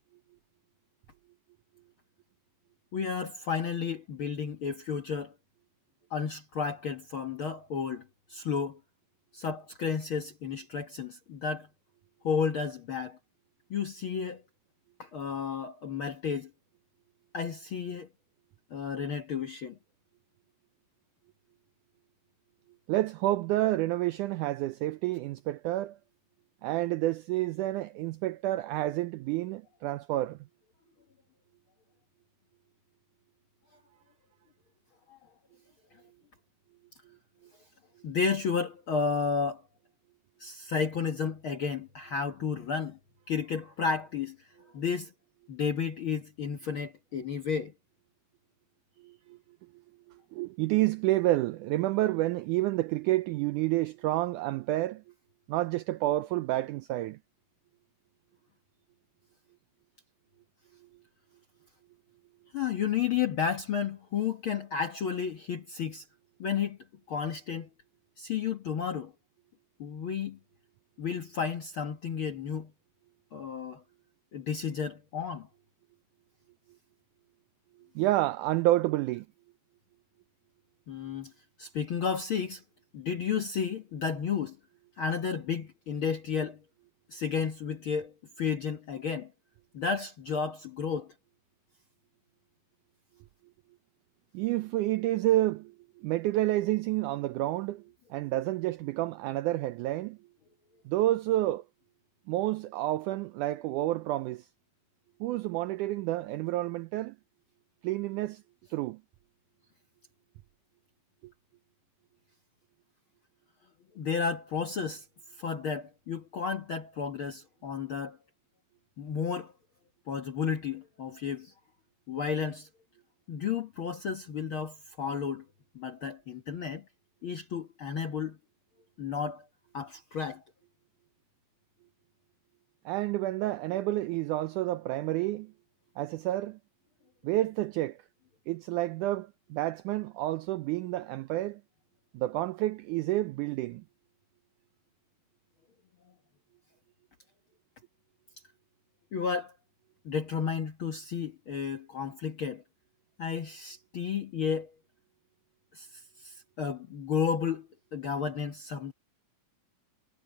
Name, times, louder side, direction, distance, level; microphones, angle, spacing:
voice 1, 2.9-5.3 6.1-8.8 9.3-11.7 12.2-13.2 13.7-14.4 15.0-16.5 17.3-18.1 18.7-19.8 35.1-35.2 38.0-39.6 40.4-43.0 43.3-44.5 44.7-45.1 45.5-47.7 62.5-66.1 66.4-66.8 67.1-67.7 68.2-69.1 69.8-70.4 71.0-72.7 73.3-73.8 74.3-75.5 80.9-81.3 81.6-82.6 82.9-84.6 85.0-86.6 87.1-89.3 89.7-91.1 113.9-115.0 115.4-118.2 119.0-119.5 120.1-121.5 122.1-122.7 123.3-125.4 125.7-126.8 127.2-128.4 129.0-129.5 129.7-130.4 149.1-149.5 150.0-152.6 153.2-154.7 155.7-158.9, left 6 dB, 60° left, 1.3 m, -32 dB
voice 2, 22.9-26.0 26.6-30.4 49.0-49.4 50.1-55.0 55.5-57.2 77.9-79.3 94.3-97.8 98.1-100.2 100.8-101.6 102.3-104.5 105.2-107.1 107.8-108.4 108.7-109.0 132.8-135.5 136.0-136.6 137.2-138.0 138.5-141.6 142.1-143.8, right 16 dB, 85° right, 1.8 m, -29 dB
omnidirectional pair, 4.2 m